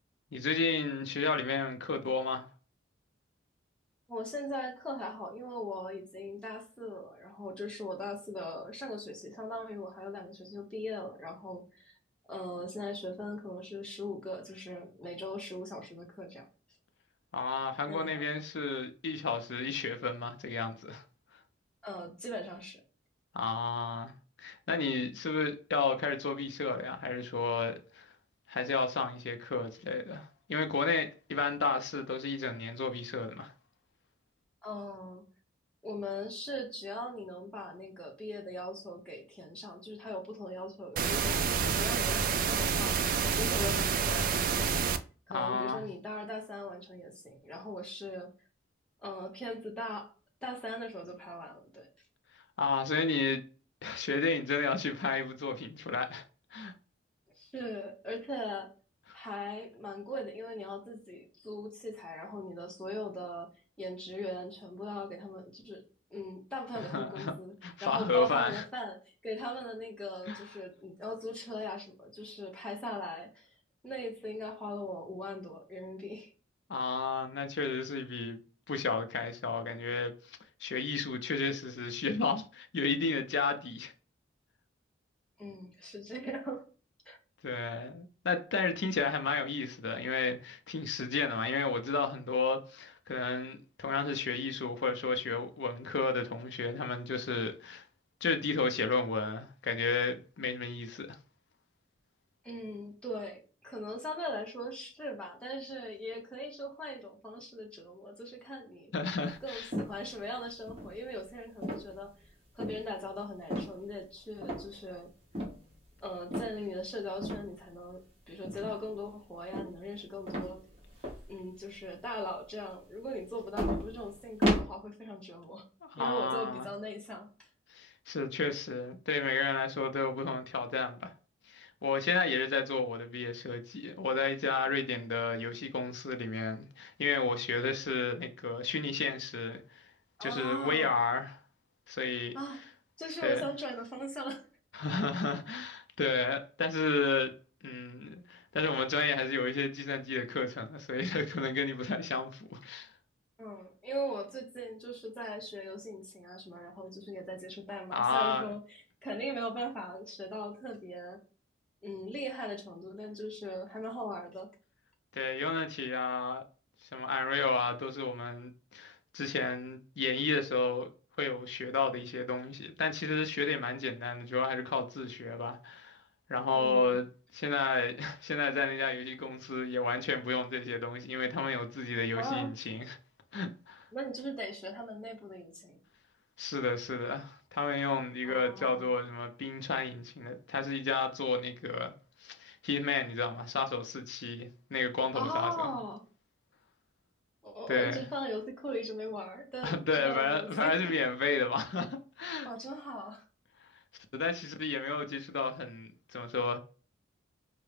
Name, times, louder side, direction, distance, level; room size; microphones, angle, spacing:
voice 1, 0.3-2.5 17.3-21.0 23.3-24.1 24.4-28.1 28.5-33.5 45.3-45.9 52.6-53.4 53.8-56.2 56.5-56.7 66.7-67.3 67.6-68.6 70.3-70.4 76.7-78.4 78.7-83.9 87.4-97.8 98.2-101.2 108.9-109.7 125.9-126.7 127.7-131.1 131.5-139.8 140.2-141.4 141.9-142.4 143.2-143.4 144.7-147.3 147.6-152.9 157.9-158.5 165.2-166.4 166.9-170.9 171.2-176.0 176.3-177.1 177.3-183.0 183.3-183.9 186.4-191.9 192.2-195.7 197.7-198.0 199.6-202.5 204.1-206.6, left 4 dB, 65° left, 0.5 m, -32 dB
voice 2, 4.1-12.0 12.3-16.5 17.9-18.2 21.8-22.8 34.6-35.2 35.8-44.9 45.3-48.3 49.0-50.1 50.4-51.9 57.4-58.7 59.1-63.5 63.8-65.8 66.1-67.5 67.8-69.0 69.2-73.5 73.8-76.3 85.4-86.6 87.1-87.2 102.4-108.9 109.4-112.1 112.5-115.1 116.0-120.6 121.3-125.7 126.0-127.3 140.2-140.9 142.3-142.6 143.0-144.5 153.4-158.6 159.0-161.2 161.8-164.5 176.5-177.0 182.2-182.5 183.9-185.8 188.2-188.8 195.1-196.0 197.4-200.9 202.4-203.2, left 1 dB, 5° left, 0.7 m, -40 dB
sound 1, 41.0-45.0, right 6 dB, 45° right, 0.3 m, -28 dB
sound 2, 109.7-110.2 110.7-111.2 111.6-112.0 112.6-112.9 113.5-113.9 114.4-114.9 115.3-115.6 116.3-116.6 117.2-117.5 118.4-119.0 119.5-120.0 120.3-121.3 121.7-121.8 123.2-123.3 123.6-124.6, equal, 30° right, 1.0 m, -34 dB
4.6 x 2.0 x 3.2 m
head